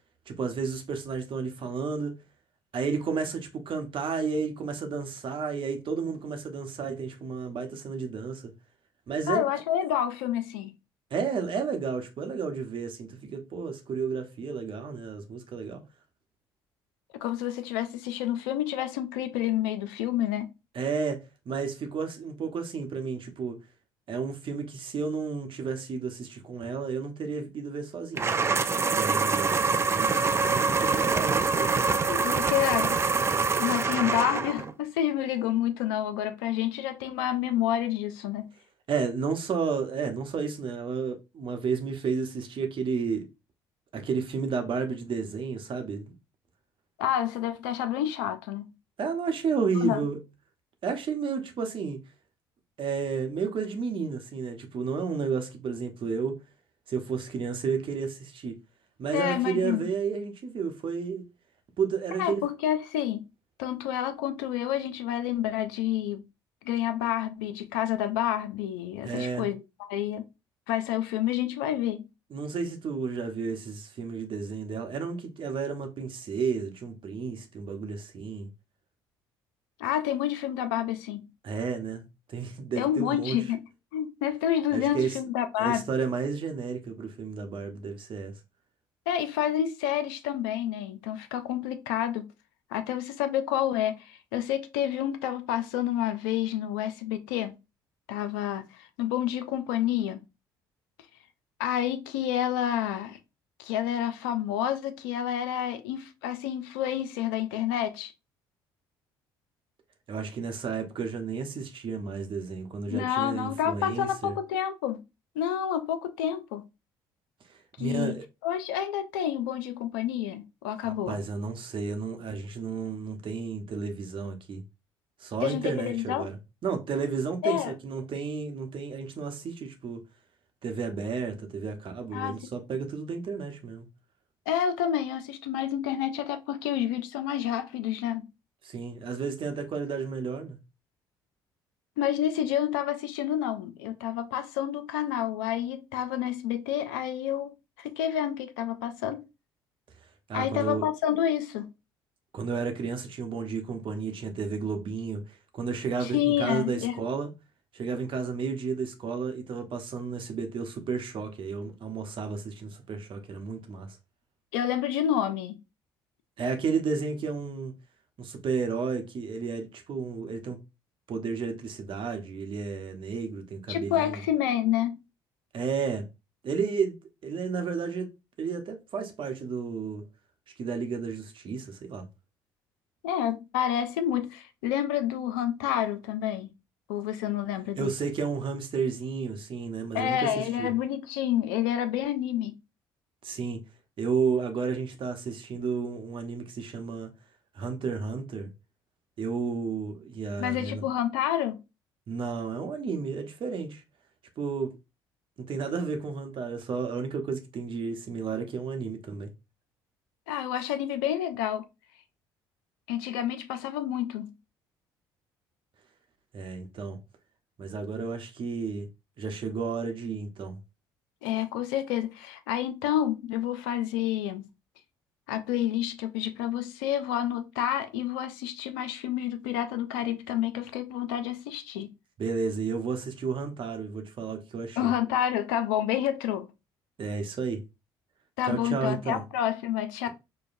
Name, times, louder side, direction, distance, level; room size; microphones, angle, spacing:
voice 1, 0.3-2.2 2.7-8.5 9.1-9.5 11.1-15.8 20.7-23.6 24.1-28.3 28.9-29.5 29.9-31.7 38.9-43.3 43.9-46.1 49.0-50.2 50.8-52.0 52.8-56.4 56.9-58.5 59.0-61.2 61.8-62.4 69.0-69.5 72.3-78.5 81.4-83.4 84.7-85.2 85.6-88.3 110.1-114.4 117.8-118.2 120.8-124.6 125.2-130.0 130.6-133.9 138.6-140.6 150.3-150.9 152.3-157.4 157.7-163.9 166.4-167.7 168.2-170.6 171.1-174.2 175.5-176.1 176.4-177.0 177.2-178.1 178.4-180.0 180.6-182.1 187.8-190.7 193.2-193.6 194.0-197.1 197.5-198.5 199.2-200.8 202.1-203.8 204.4-204.8 205.4-209.3 216.3-217.0 217.6-218.9 219.2-220.6 232.2-234.9 237.0-237.6 238.4-239.3, right 5 dB, 45° right, 0.9 m, -32 dB
voice 2, 9.3-10.7 17.2-20.5 32.1-33.0 33.6-38.5 47.0-48.7 49.8-50.0 59.1-59.9 62.2-63.2 63.6-66.2 66.7-70.2 70.7-72.1 79.8-81.3 82.8-83.6 83.9-85.8 89.1-92.3 92.7-97.6 98.1-100.2 101.6-103.2 103.6-108.1 112.9-115.0 115.4-116.6 117.8-118.2 118.4-121.2 125.4-126.3 127.4-127.7 132.1-132.4 134.5-138.3 142.0-149.2 150.3-151.7 156.0-157.0 164.5-165.6 173.7-175.0 183.0-186.5 186.9-187.9 189.9-192.6 200.4-201.6 210.3-211.7 212.9-214.3 221.2-224.4 225.3-231.9 234.8-236.5 238.4-240.1, left 11 dB, 75° left, 0.4 m, -29 dB
sound 1, 28.2-34.7, right 4 dB, 25° right, 0.4 m, -25 dB
5.0 x 2.1 x 2.5 m
hypercardioid pair, 55°, 11 cm